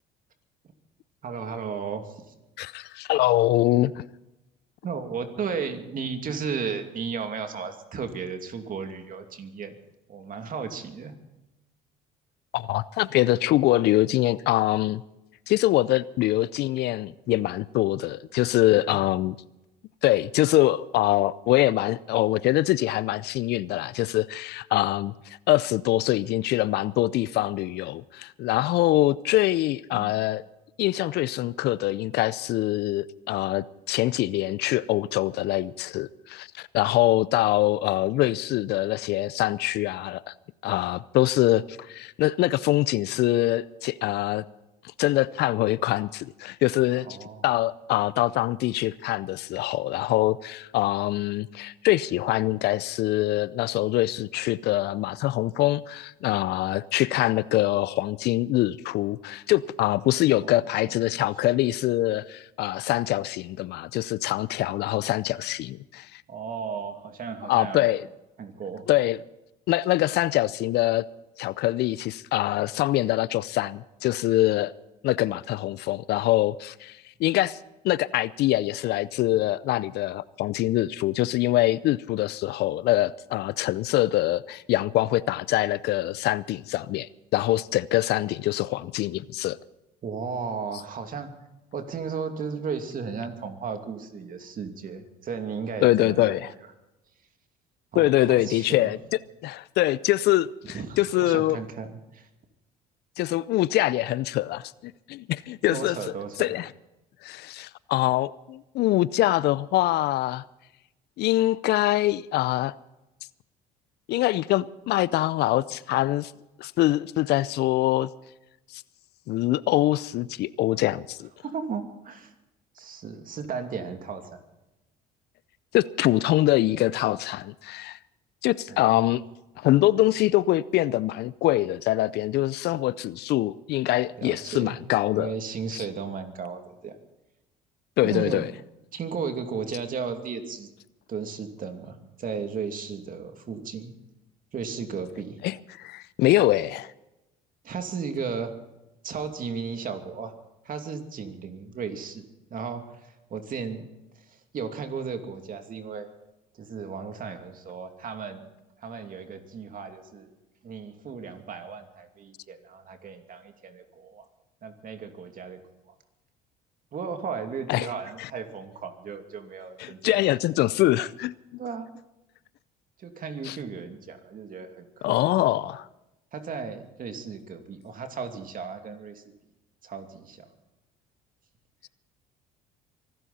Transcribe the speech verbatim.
h e l l o h e l l o Hello，那我对你就是你有没有什么特别的出国旅游经验？我蛮好奇的。哦，特别的出国旅游经验，嗯，其实我的旅游经验也蛮多的，就是嗯，对，就是呃，我也蛮，呃，我觉得自己还蛮幸运的啦，就是嗯，二十多岁已经去了蛮多地方旅游，然后最呃印象最深刻的应该是呃前几年去欧洲的那一次。然后到呃瑞士的那些山区啊，啊、都是那那个风景是呃真的叹为观止，就是哦到啊、呃到当地去看的时候，然后嗯最喜欢应该是那时候瑞士去的马特洪峰，啊、去看那个黄金日出，就啊、不是有个牌子的巧克力是啊、三角形的嘛，就是长条然后三角形。哦，好像好啊，像对看过。对，那那个三角形的巧克力，其实啊、上面的那座山就是那个马特洪峰，然后应该是那个 idea 也是来自那里的黄金日出，就是因为日出的时候，那个啊橙色的阳光会打在那个山顶上面，然后整个山顶就是黄金颜色。哇，好像我听说就是瑞士很像童话故事里的世界，所以你应该也对对对。听过。哦，好对对对，的确，就对，就是就是好想看看。就是物价也很扯啊，就多是扯多扯。是这啊、物价的话，应该啊、呃应该一个麦当劳餐是是在说十欧十几欧这样子，是是单点还是套餐？就普通的一个套餐。就嗯，很多东西都会变得蛮贵的，在那边就是生活指数应该也是了解，蛮高的。因为薪水都蛮高的这样。对那你有对对。听过一个国家叫列支敦士登吗？在瑞士的附近，瑞士隔壁。哎，没有哎。它是一个超级迷你小国啊，它是紧邻瑞士。然后我之前有看过这个国家，是因为就是网络上有人说他们他们有一个计划，就是你付两百万台币一天，然后他给你当一天的国王，那那个国家的国王。不过后来这个计划好像太疯狂，就就没有真居然有这正。种事。对啊，就看 YouTube 有人讲，就觉得很酷。哦。他在瑞士隔壁，哦，他超级小，他跟瑞士比超级小。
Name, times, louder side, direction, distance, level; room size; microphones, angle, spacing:
voice 1, 1.2-2.3 4.8-9.8 10.1-11.1 18.8-19.0 29.9-30.1 47.0-47.5 60.4-60.6 60.9-61.0 66.3-67.9 68.4-68.9 90.0-91.3 91.7-96.4 97.9-98.9 100.6-102.3 105.7-106.5 121.4-122.3 122.7-124.4 128.7-129.1 134.2-134.8 135.2-137.0 138.0-138.4 138.9-140.7 141.1-143.9 144.5-145.4 147.6-148.5 149.0-150.3 150.6-153.9 154.1-156.1 156.5-158.4 158.8-160.3 160.6-164.3 164.6-165.6 165.9-166.0 166.9-170.2 171.6-171.9 173.0-175.4 176.3-179.2 179.8-180.5, right 5 dB, 50° right, 2.7 m, -35 dB
voice 2, 2.6-4.1 12.5-15.0 15.5-19.3 20.0-30.4 30.8-40.2 40.6-44.4 45.0-47.1 47.4-66.2 67.5-68.0 68.9-69.2 69.7-71.0 71.4-74.7 75.0-77.6 77.8-89.6 95.8-96.5 98.0-99.0 99.4-101.6 103.2-106.0 106.4-106.7 107.2-110.4 111.2-112.7 114.1-116.3 116.6-118.1 118.7-118.8 119.3-121.3 125.7-128.0 128.4-129.2 129.6-135.3 135.7-135.8 138.0-138.5 145.4-146.9 167.7-167.9 168.2-168.3 169.8-171.6 173.4-173.6 175.0-175.9, left 16 dB, 65° left, 0.5 m, -24 dB
24.5 x 12.5 x 4.2 m
hypercardioid pair, 65°, 19 cm